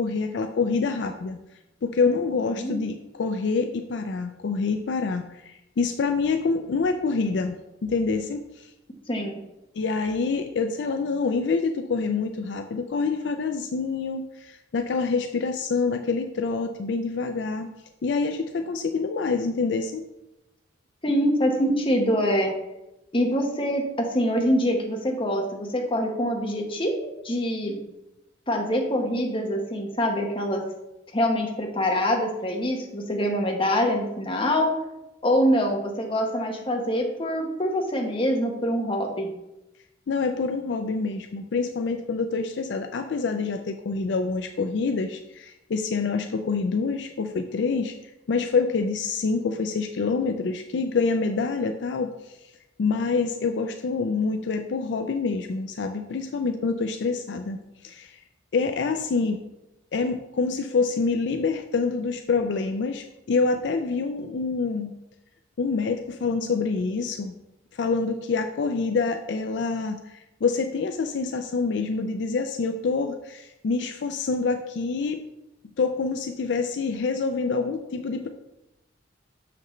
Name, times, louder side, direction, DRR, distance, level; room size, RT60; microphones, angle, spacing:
voice 1, 0.0-1.4 1.8-7.5 7.8-8.7 9.8-17.7 18.0-20.1 40.1-47.9 48.3-52.1 52.8-57.6 57.8-58.2 58.5-59.4 59.9-64.9 65.6-67.3 67.7-75.2 75.8-78.3, left 4 dB, 65° left, 6 dB, 0.4 m, -26 dB
voice 2, 9.1-9.4 21.0-22.5 23.1-27.8 28.5-30.6 31.1-34.7 35.2-39.3, equal, 30° left, 1 dB, 1.0 m, -25 dB
6.5 x 5.9 x 3.1 m, 0.93 s
head